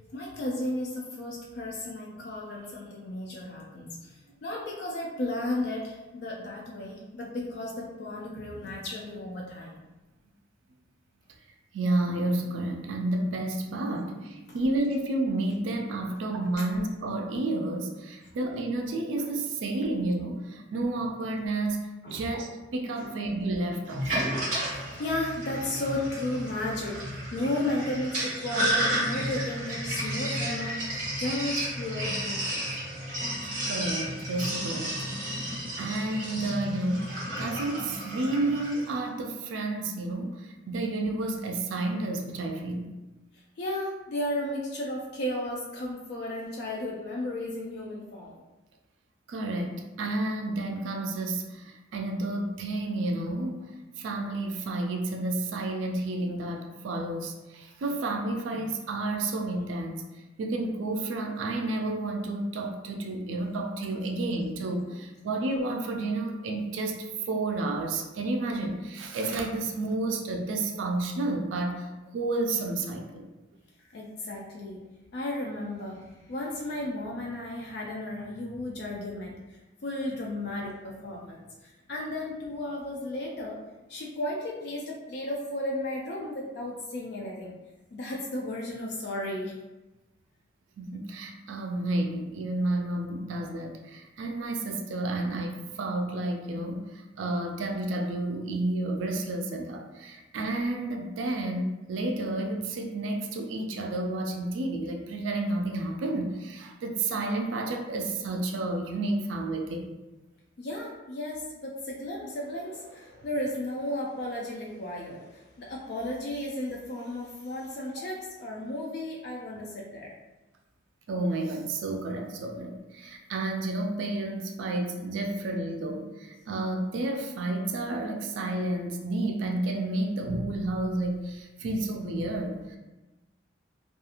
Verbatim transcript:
My cousin is the first person I call when something major happens. Not because I planned it the, that way, but because that bond grew naturally over time. Yeah, you're so correct. And the best part, even if you meet them after months or years, the energy is the same, you know. No awkwardness, just pick up where you left off. Yeah, that's so true magic. No maintenance required, no pretending, no drama, just pure comfort. Correct, very correct. And uh, you know, cousins really are the friends, you know, the universe assigned us, which I feel. Yeah, they are a mixture of chaos, comfort, and childhood memories in human form. Correct. And then comes this another thing, you know, family fights and the silent healing that follows. You know, family fights are so intense. You can go from I never want to talk to, to you know talk to you again to what do you want for dinner in just four hours. Can you imagine? It's like this most dysfunctional but wholesome cycle. Exactly. I remember once my mom and I had an, a huge argument, full dramatic performance. And then two hours later, she quietly placed a plate of food in my room without saying anything. That's the version of sorry. Um, my even my mom does that, and my sister and I fought like you know, uh, W W E wrestlers and all. And then later we would sit next to each other watching T V, like pretending nothing happened. That silent patch-up is such a unique family thing. Yeah, yes, with sibling- siblings, there is no apology required. The apology is in the form of want some chips or movie, I want to sit there. Oh my God, so correct, so correct. And you know, parents fights differently though. Uh, their fights are like silent, deep, and can make the whole house like feel so weird.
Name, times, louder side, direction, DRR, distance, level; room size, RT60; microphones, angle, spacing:
voice 1, 0.1-9.8 14.5-14.6 22.0-22.3 23.0-23.1 24.7-32.6 43.6-48.4 73.9-74.8 75.1-83.6 83.9-87.5 87.9-89.5 110.6-120.1, left 1 dB, 55° left, -2 dB, 0.3 m, -34 dB
voice 2, 11.7-24.1 33.6-35.0 35.3-42.9 49.3-60.0 60.4-67.0 67.2-71.9 72.1-73.3 90.8-109.9 121.1-132.8, right 2 dB, 80° right, 3 dB, 0.3 m, -31 dB
Sink (filling or washing), 23.9-38.9, right 1 dB, 40° right, 1.2 m, -32 dB
2.4 x 2.3 x 2.8 m, 1.1 s
head